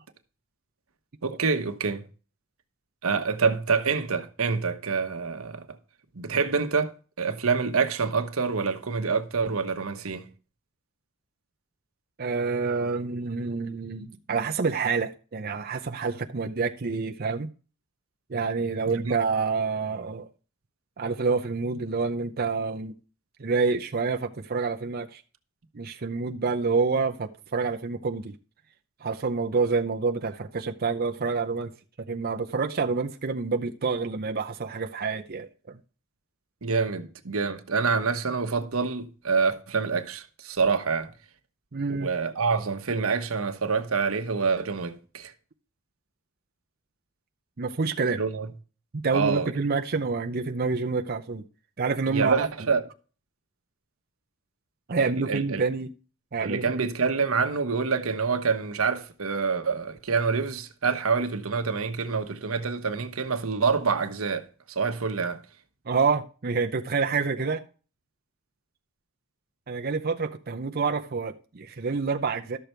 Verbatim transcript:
اوكي اوكي. آه طب طب انت انت ك بتحب انت افلام الاكشن اكتر ولا الكوميدي اكتر ولا الرومانسي؟ أم... على حسب الحالة، يعني على حسب حالتك مودياك لإيه، فاهم؟ يعني لو أنت عارف اللي هو في المود اللي هو إن أنت رايق شوية فبتتفرج على فيلم أكشن، مش في المود بقى اللي هو فبتتفرج على فيلم كوميدي. حصل الموضوع زي الموضوع بتاع الفركشة بتاعك ده، بتفرج على رومانسي، لكن ما بتفرجش على رومانسي كده من باب الطاقة غير لما يبقى حصل حاجة في حياتي يعني. جامد جامد. انا عن نفسي انا بفضل آه، افلام الاكشن الصراحه يعني. مم. واعظم فيلم اكشن انا اتفرجت عليه هو جون ويك. ما فيهوش كلام. جون ويك. انت اول ما قلت اه فيلم اكشن هو جه في دماغي جون ويك على طول. انت عارف ان يا هم باشا، هيعملوا ال- ال- فيلم ال- تاني؟ اللي هيعملوا كان فيلم. بيتكلم عنه بيقول لك ان هو كان مش عارف، آه، كيانو ريفز قال حوالي ثلاثمائة وثمانين كلمه او ثلاثمائة وثلاثة وثمانين كلمه في الاربع اجزاء. صباح الفل يعني. اه يعني انت تتخيل حاجه زي كده؟ انا جالي فتره كنت هموت واعرف هو خلال الاربع اجزاء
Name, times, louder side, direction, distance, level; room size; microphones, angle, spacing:
voice 1, 1.2-2.0 3.0-5.7 6.1-6.9 7.2-10.3 19.0-19.1 36.6-41.1 42.0-45.3 48.2-48.5 49.1-49.5 52.1-52.8 55.0-55.6 56.4-65.4, right 5 dB, 90° right, 1.1 m, -26 dB
voice 2, 12.2-17.5 18.3-20.3 21.0-22.9 23.4-25.2 25.7-28.3 29.0-31.7 32.0-35.8 41.7-42.1 47.6-48.2 48.9-51.4 51.8-52.5 54.9-55.9 56.3-56.9 65.9-67.6 69.7-72.6, right 4 dB, 45° right, 0.7 m, -28 dB
12.5 x 6.8 x 4.5 m
head